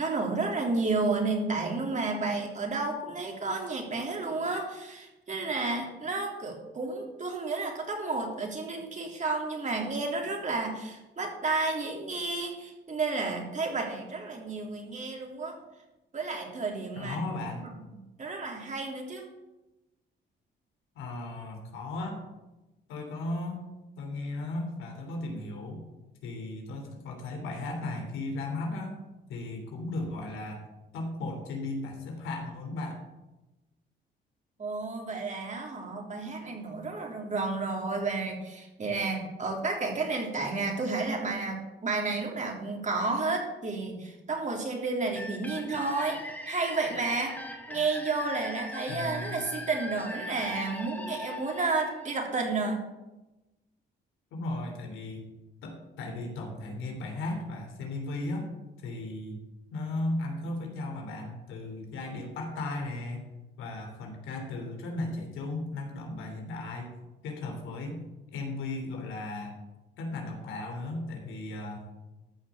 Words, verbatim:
Nó nổi rất là nhiều nền tảng luôn, mà bài ở đâu cũng thấy có nhạc đấy hết luôn á. Nên là nó cũng, tôi không nhớ là có top một ở trên Dinky không, nhưng mà nghe nó rất là bắt tai, dễ nghe, nên là thấy bài này rất là nhiều người nghe luôn á. Với lại thời điểm mà Có bạn. nó rất là hay nữa chứ. Ờ, có á, tôi có tôi nghe nó và tôi có tìm hiểu, thì tôi có thấy bài hát này khi ra mắt á thì cũng được gọi là top một trên đi bảng xếp hạng luôn bạn. Ồ, vậy là họ bài hát này nổi rất là rần rần rồi. Và vậy là ở tất cả các nền tảng nào tôi thấy là bài nào bài này lúc nào cũng có hết, thì top một trending là điều hiển nhiên thôi. Hay vậy mà, nghe vô là đã thấy ờ, rất là si tình rồi, rất là muốn nghe, muốn ờ, đi đọc tình rồi. Đúng rồi, tại vì t- tại vì tổng thể nghe bài hát và xem em vê á thì nó ăn khớp với nhau mà bạn, từ giai điệu bắt tai nè và phần ca từ rất là trẻ trung năng động và hiện đại, kết hợp với em vê gọi là rất là độc đáo nữa, tại vì ờ,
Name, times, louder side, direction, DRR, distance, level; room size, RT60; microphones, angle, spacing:
voice 1, 0.0-15.5 16.1-17.2 18.2-19.2 34.6-46.2 46.4-47.4 47.7-52.8, right 3 dB, 40° right, 1 dB, 3.3 m, -31 dB
voice 2, 16.9-17.7 20.9-22.2 22.9-23.6 24.0-25.8 26.2-29.0 29.3-30.6 30.9-33.0 48.9-49.4 54.3-55.2 55.6-58.5 58.8-59.4 59.7-63.3 63.6-66.9 67.2-68.0 68.3-69.6 70.0-71.8, left 2 dB, 90° left, 2 dB, 3.3 m, -36 dB
sound 1, 45.1-52.7, left 1 dB, 10° left, 2.9 m, -41 dB
14.0 x 6.1 x 7.2 m, 1.0 s
cardioid pair, 90°, 20 cm